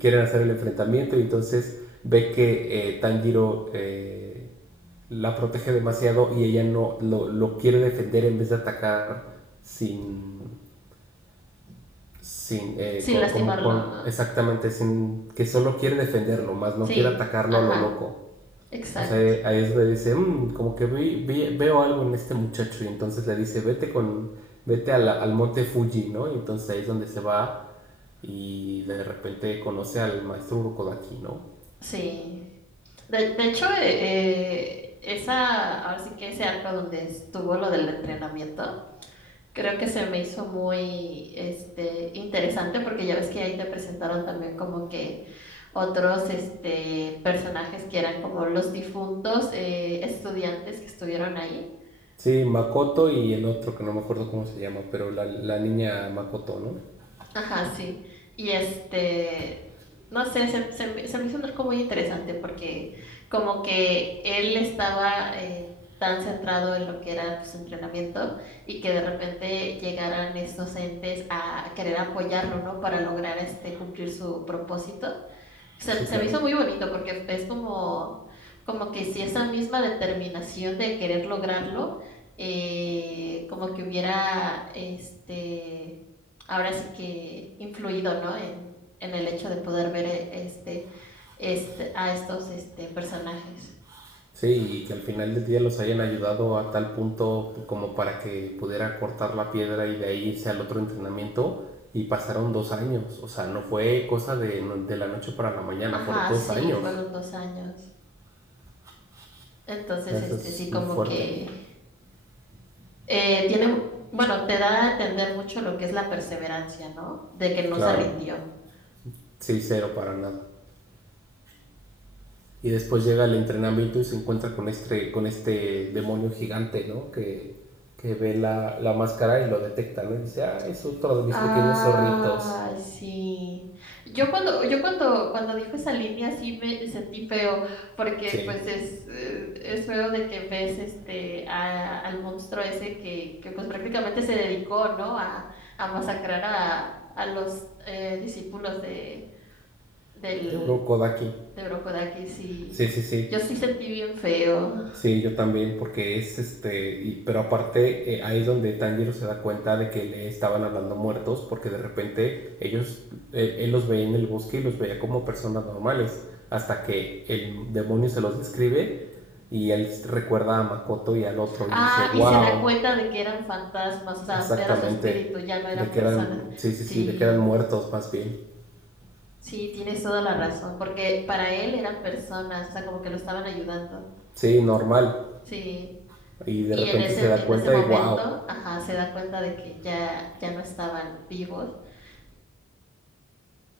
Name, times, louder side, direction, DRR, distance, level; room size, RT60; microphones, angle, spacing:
voice 1, 0.0-1.7 2.0-4.5 5.1-9.2 9.7-10.5 12.2-18.1 19.0-24.3 24.7-27.5 28.2-31.4 52.2-56.8 76.1-76.3 93.9-101.6 101.9-106.9 109.2-109.3 110.1-111.1 117.8-118.0 119.4-120.3 122.6-127.5 128.0-132.5 150.5-151.3 152.7-153.3 155.0-162.9 163.3-166.2 166.5-168.9 169.5-172.6 174.5-175.2 175.7-178.3 184.4-185.2 186.5-188.2, right 1 dB, 15° right, 0 dB, 0.5 m, -25 dB
voice 2, 13.0-14.1 16.8-17.2 17.5-17.9 18.8-19.1 31.8-32.4 33.1-34.8 35.0-38.7 39.2-51.6 57.3-59.5 60.1-62.4 62.6-65.6 66.0-75.1 75.8-85.9 86.5-88.7 89.0-93.7 105.9-107.7 109.7-111.6 113.1-113.8 114.1-118.4 131.3-146.9 147.2-147.5 147.8-149.2 150.1-150.8 151.6-152.8 153.3-155.0 171.6-176.4 176.9-177.4 179.4-184.0 185.5-185.9 186.7-191.7 192.0-192.3, equal, 10° left, -2 dB, 1.5 m, -28 dB
7.8 x 4.5 x 5.4 m, 0.94 s
head